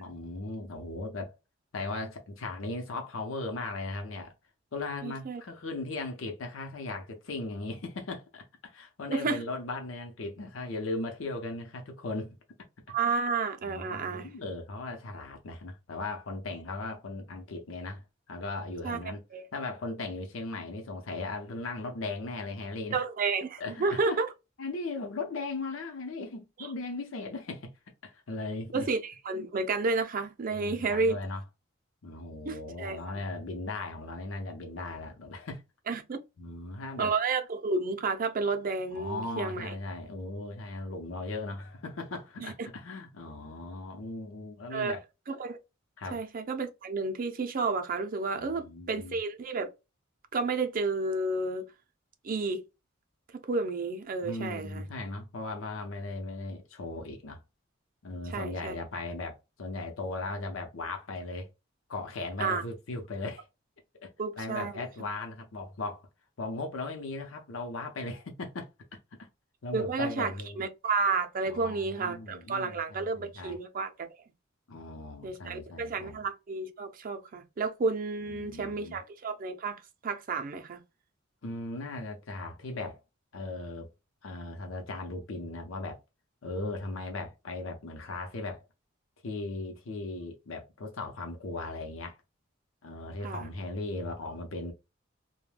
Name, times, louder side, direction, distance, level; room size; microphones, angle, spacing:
voice 1, 0.0-1.3 1.7-4.3 4.7-12.4 13.6-19.2 19.5-23.0 23.6-24.2 24.6-27.7 28.0-28.9 30.4-31.4 32.0-35.6 36.4-37.1 38.9-45.0 46.0-46.2 48.3-49.2 54.2-57.4 58.0-61.5 61.9-63.5 64.0-66.1 66.4-68.7 69.2-69.3 69.6-70.6 71.5-73.6 74.7-76.2 78.2-79.0 81.4-83.0 83.3-83.9 84.2-86.0 86.4-88.6 89.2-92.2 92.8-94.7, left 2 dB, 85° left, 0.7 m, -38 dB
voice 2, 5.0-5.4 9.1-9.4 12.9-14.3 18.8-19.0 19.3-19.4 22.9-24.3 26.6-26.7 28.7-31.2 32.4-33.0 35.9-36.2 37.0-39.7 42.4-42.5 44.7-45.0 45.3-45.6 46.1-49.7 50.3-51.6 52.2-52.6 53.5-54.8 58.3-58.7 62.4-62.6 64.2-64.8 69.7-73.9 75.2-80.8 93.2-93.5, right 4 dB, 45° right, 0.5 m, -31 dB
2.2 x 2.2 x 3.2 m
head